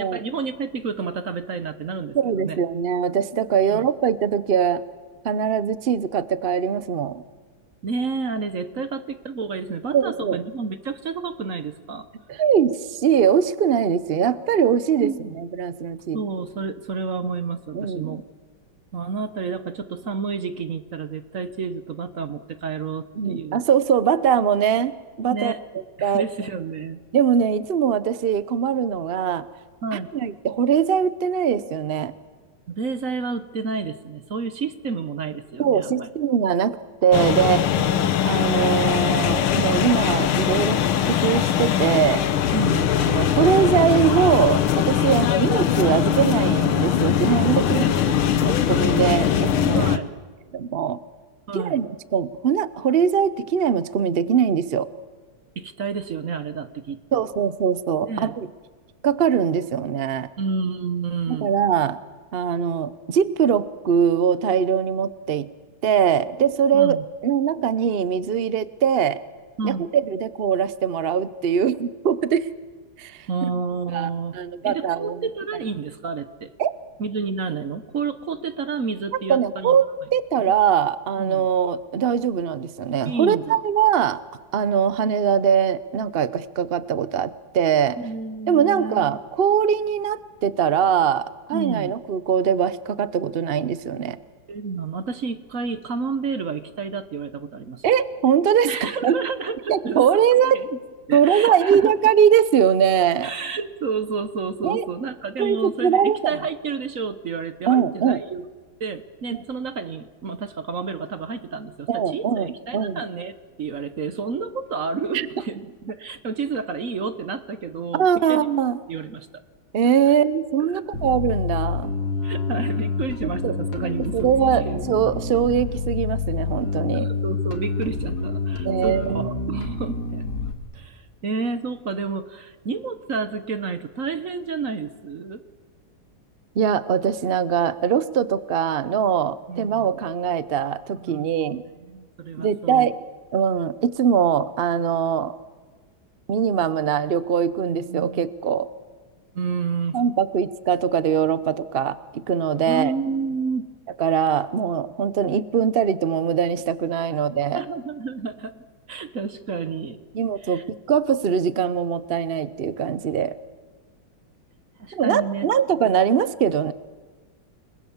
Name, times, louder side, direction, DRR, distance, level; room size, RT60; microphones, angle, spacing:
voice 1, 0.0-2.6 3.7-3.9 7.8-12.1 15.0-15.4 16.1-18.2 18.9-23.6 25.3-25.6 26.0-27.0 29.8-30.1 32.7-36.1 37.7-38.2 42.5-42.9 45.1-45.3 47.6-48.2 49.8-50.1 51.5-51.8 55.6-57.3 58.0-58.3 60.4-61.5 66.7-67.1 69.6-69.9 73.3-74.4 74.6-76.5 77.0-79.8 80.4-80.5 81.2-81.5 83.0-83.6 88.0-89.2 91.5-92.0 94.5-97.8 98.6-100.2 100.5-100.8 101.1-101.9 103.2-108.4 108.8-118.5 118.9-119.3 120.1-120.2 120.7-120.9 122.2-124.3 124.6-124.8 126.9-130.2 130.7-135.4 139.5-140.0 140.9-142.9 147.6-148.3 149.3-150.0 152.7-153.7 157.5-158.6 158.9-160.0 160.4-160.6 164.8-166.0, right 5 dB, 45° right, 11 dB, 1.2 m, -30 dB
voice 2, 2.1-4.8 5.2-7.2 9.9-10.4 12.3-15.1 15.4-16.2 17.7-18.2 23.2-25.5 26.0-26.2 27.1-29.5 29.9-32.1 35.6-37.6 38.2-40.8 41.0-42.2 43.0-47.8 48.4-49.9 50.5-51.0 51.5-54.9 57.1-58.5 59.0-60.3 61.3-62.0 62.3-65.5 65.8-69.2 69.6-72.5 73.0-73.3 73.9-75.3 76.6-76.7 79.3-79.8 80.1-84.2 84.5-88.0 88.5-94.2 97.8-99.2 99.7-100.6 101.1-103.3 104.6-104.9 105.4-106.4 107.7-108.2 109.3-109.4 111.9-113.0 115.1-115.3 118.0-118.8 119.7-121.9 123.2-123.5 124.1-127.1 128.6-129.8 136.5-141.6 142.3-142.9 143.3-145.3 146.3-148.7 149.9-152.9 154.0-157.6 160.1-160.6 160.9-163.3 164.9-166.7, right 8 dB, 75° right, 15 dB, 0.5 m, -21 dB
sound 1, 37.1-50.0, left 9 dB, 90° left, 1.9 m, -21 dB
Bass guitar, 120.9-130.5, left 4 dB, 50° left, 2.4 m, -27 dB
30.0 x 20.5 x 7.2 m, 1.4 s
omnidirectional pair, 2.3 m